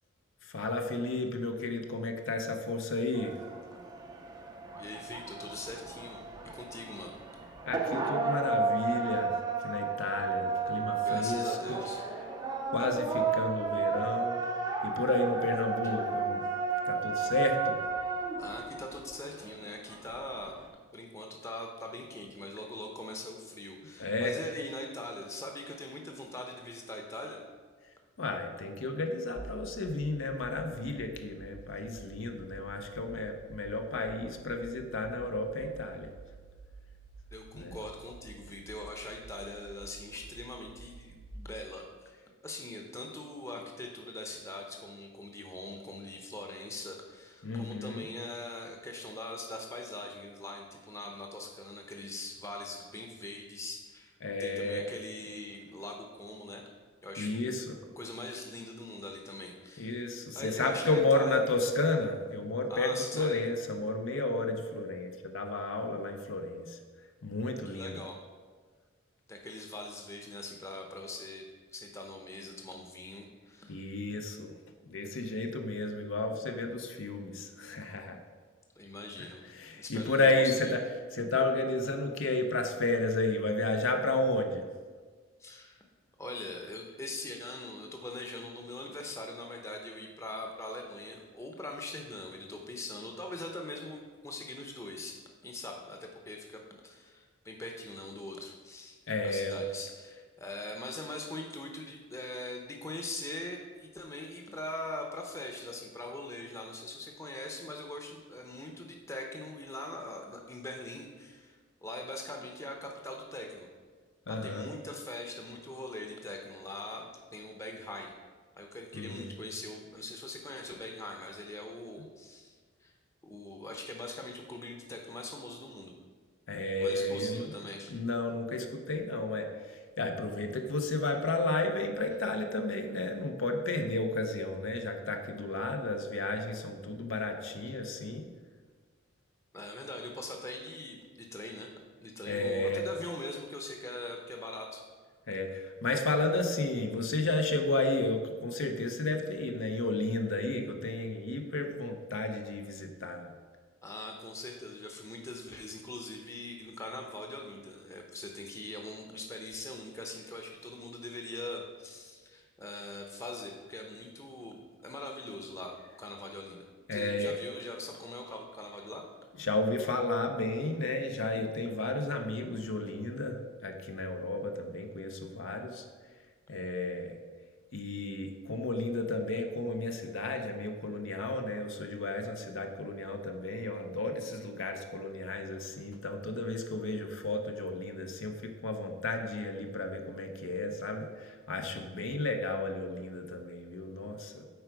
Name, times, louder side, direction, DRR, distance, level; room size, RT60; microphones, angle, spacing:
voice 1, 0.4-3.4 7.7-9.4 9.6-11.8 12.1-12.3 12.7-14.4 14.8-16.4 16.9-17.8 24.0-24.4 28.2-36.1 37.5-37.8 47.4-48.1 54.2-54.9 57.2-57.8 59.8-66.8 67.2-68.0 73.7-74.5 74.9-78.2 79.2-84.7 99.1-99.7 114.3-114.7 118.9-119.3 122.0-122.1 126.5-127.6 127.9-138.2 142.3-142.9 145.3-153.3 166.9-167.4 169.3-175.9 176.5-177.2 177.7-194.5, left 2 dB, 70° left, 5 dB, 0.6 m, -32 dB
sound 1, 3.1-20.7, right 4 dB, 20° right, 0.5 m, -33 dB
voice 2, 4.8-7.1 11.0-12.1 18.4-20.5 20.9-27.4 37.3-42.1 42.4-54.1 54.4-56.6 57.0-57.4 57.8-60.0 60.3-61.4 62.7-63.4 67.6-68.1 69.3-71.4 71.7-73.9 78.8-79.4 79.8-80.3 85.4-85.8 86.2-95.2 95.4-99.0 99.2-113.7 114.3-118.1 118.6-122.6 122.8-122.9 123.2-125.9 126.8-128.0 139.5-141.7 142.0-144.8 153.8-166.7 166.9-169.0, left 2 dB, 15° left, 2 dB, 0.7 m, -42 dB
sound 2, 29.4-41.3, right 3 dB, 70° right, 1.2 m, -51 dB
8.0 x 4.9 x 4.7 m, 1.5 s
head